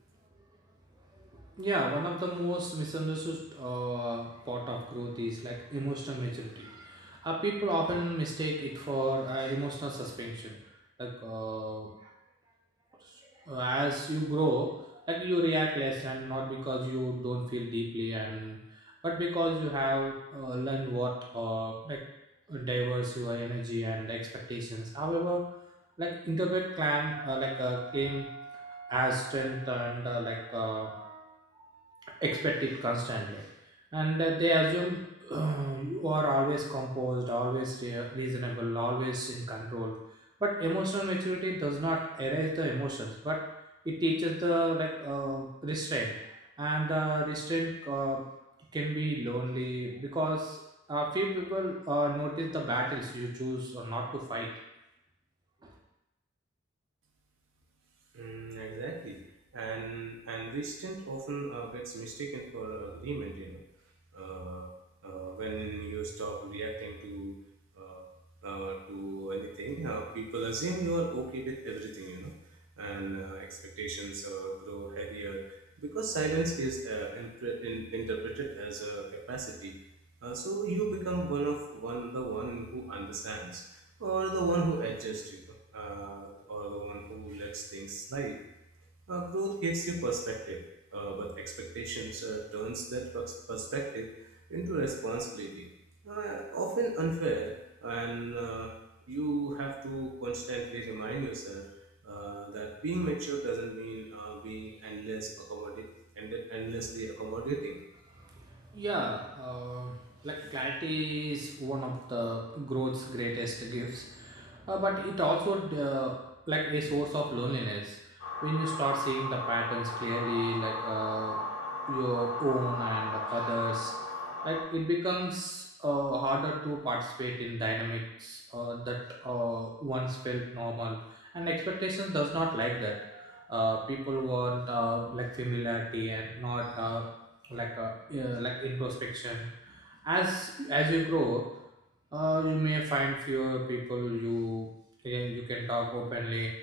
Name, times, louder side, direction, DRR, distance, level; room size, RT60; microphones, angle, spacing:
voice 1, 1.6-10.6 11.0-11.9 13.5-14.7 15.1-18.6 19.0-22.0 22.5-24.2 24.5-25.4 26.0-33.5 33.9-39.9 40.4-43.4 43.9-46.1 46.6-48.2 48.7-50.6 50.9-54.5 108.7-110.0 110.2-116.2 116.5-118.0 118.4-121.4 121.9-123.9 124.4-131.0 131.3-137.0 137.5-141.4 142.1-144.7 145.0-146.5, right 1 dB, 20° right, 0 dB, 0.4 m, -32 dB
voice 2, 58.1-59.2 59.5-63.6 64.1-64.7 65.0-67.4 67.8-68.0 68.4-72.3 72.8-79.7 80.2-83.6 84.0-85.4 85.7-88.4 89.1-90.6 90.9-94.1 94.5-95.7 96.0-97.5 97.8-98.7 99.1-101.7 102.0-105.8 106.1-107.8, right 3 dB, 80° right, 2 dB, 0.5 m, -35 dB
sound 1, 118.2-124.6, left 2 dB, 70° left, 0.4 m, -35 dB
2.5 x 2.3 x 3.7 m, 0.90 s
head